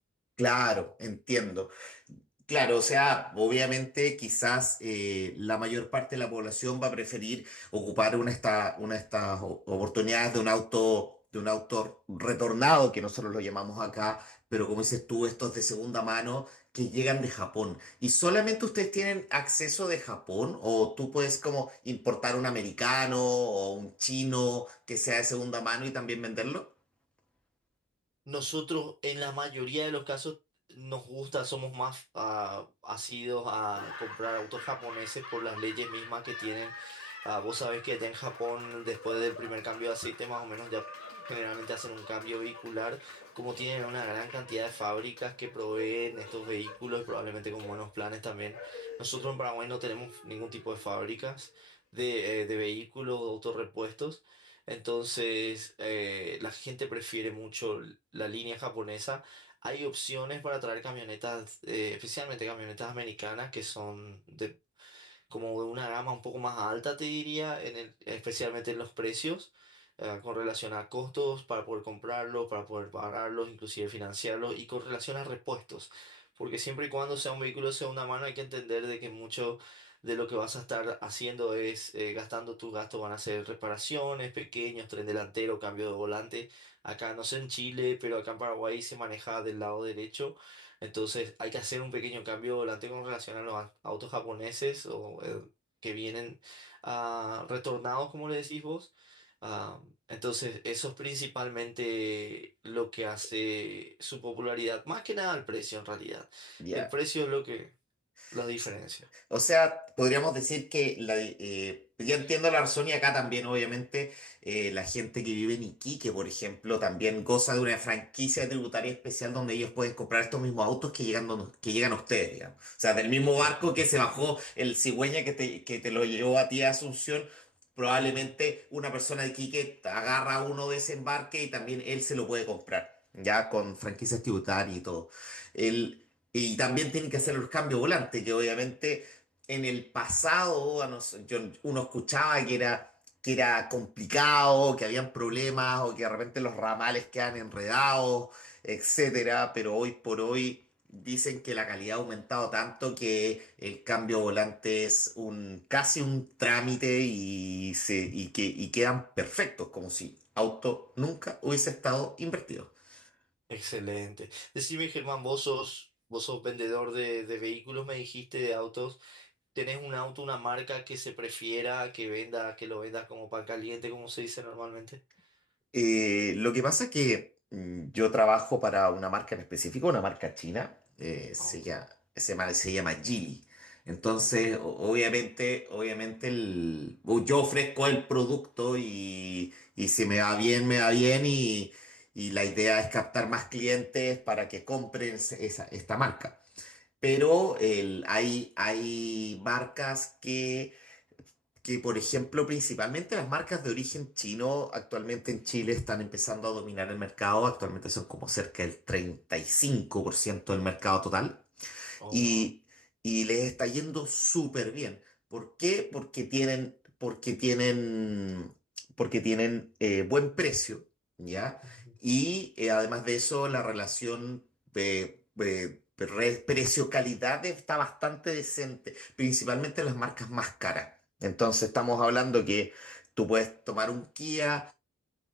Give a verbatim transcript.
Claro, entiendo. Claro, o sea, obviamente quizás eh, la mayor parte de la población va a preferir ocupar una, esta, una de estas o- oportunidades de un auto, de un auto retornado, que nosotros lo llamamos acá, pero como dices tú, estos de segunda mano que llegan de Japón. ¿Y solamente ustedes tienen acceso de Japón? ¿O tú puedes como importar un americano o un chino que sea de segunda mano y también venderlo? Nosotros en la mayoría de los casos nos gusta, somos más ah, asidos a comprar autos japoneses por las leyes mismas que tienen. Ah, vos sabés que allá en Japón, después del primer cambio de aceite, más o menos ya generalmente hacen un cambio vehicular. Como tienen una gran cantidad de fábricas que proveen estos vehículos, probablemente con buenos planes también. Nosotros en Paraguay no tenemos ningún tipo de fábricas de, eh, de vehículos o autorrepuestos. Entonces, eh, la gente prefiere mucho la línea japonesa. Hay opciones para traer camionetas, eh, especialmente camionetas americanas, que son de como de una gama un poco más alta, te diría, en el- especialmente en los precios, eh, con relación a costos para poder comprarlos, para poder pagarlos, inclusive financiarlos, y con relación a repuestos. Porque siempre y cuando sea un vehículo de segunda mano hay que entender de que mucho de lo que vas a estar haciendo es eh, gastando tus gastos, van a ser reparaciones pequeños, tren delantero, cambio de volante. Acá no sé en Chile, pero acá en Paraguay se maneja del lado derecho. Entonces hay que hacer un pequeño cambio de volante con relación a los a- autos japoneses o eh, que vienen ah, retornados, como le decís vos. Ah, entonces eso es principalmente lo que hace su popularidad, más que nada el precio en realidad. El Ya. precio es lo que los diferencia. O sea, podríamos decir que la, eh, yo entiendo la razón y acá también, obviamente, eh, la gente que vive en Iquique, por ejemplo, también goza de una franquicia tributaria especial donde ellos pueden comprar estos mismos autos que llegan, donde- que llegan a ustedes, digamos. O sea, del mismo barco que se bajó el cigüeña que te, que te lo llevó a ti a Asunción, probablemente una persona de Iquique agarra uno de ese embarque y también él se lo puede comprar, ya con franquicias tributarias y todo. El, y también tienen que hacer los cambios volantes, que obviamente en el pasado a nos- yo- uno escuchaba que era, que era complicado, que habían problemas o que de repente los ramales quedan enredados, etcétera, pero hoy por hoy dicen que la calidad ha aumentado tanto que el cambio volante es un casi un trámite y, se, y, que, y quedan perfectos, como si auto nunca hubiese estado invertido. Excelente. Decime, Germán, vos sos, vos sos vendedor de, de vehículos, me dijiste, de autos. ¿Tenés un auto, una marca que se prefiera, que venda, que lo venda como pan caliente, como se dice normalmente? Eh, lo que pasa es que mm, yo trabajo para una marca en específico, una marca china, eh, se llama, se llama, se llama Geely. Entonces, o- obviamente, obviamente el, o yo ofrezco el producto y, y si me va bien, me va bien y, y la idea es captar más clientes para que compren esa, esta marca. Pero el- hay, hay marcas que que, por ejemplo, principalmente las marcas de origen chino actualmente en Chile están empezando a dominar el mercado. Actualmente son como cerca del treinta y cinco por ciento del mercado total. Oh, wow. Y, y les está yendo súper bien. ¿Por qué? Porque tienen, porque tienen, porque tienen eh, buen precio, ¿ya? Ujú. Y eh, además de eso, la relación eh, eh, pre- precio-calidad está bastante decente, principalmente las marcas más caras. Entonces estamos hablando que tú puedes tomar un Kia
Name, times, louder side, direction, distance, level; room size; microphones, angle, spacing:
voice 1, 0.4-2.2 2.5-26.7 106.6-106.9 108.2-108.4 109.3-127.4 127.8-136.0 136.3-139.2 139.5-142.9 143.2-150.6 150.9-163.0 175.7-181.9 182.2-201.0 201.6-212.6 213.0-215.0 215.3-216.8 217.0-218.5 219.0-220.8 221.2-224.4 224.7-230.9 231.2-234.7, left 1 dB, 5° left, 1.3 m, -30 dB
voice 2, 28.3-30.3 30.7-40.8 41.3-64.5 64.8-95.5 95.8-107.7 108.3-109.1 128.0-128.3 145.3-145.7 163.5-165.8 166.1-169.3 169.5-175.0 181.4-181.8 184.4-184.5 212.0-212.4 221.6-221.9, right 1 dB, 20° right, 1.3 m, -36 dB
Laughter / Applause, 33.5-51.6, left 4 dB, 90° left, 2.4 m, -46 dB
5.9 x 5.0 x 4.2 m
head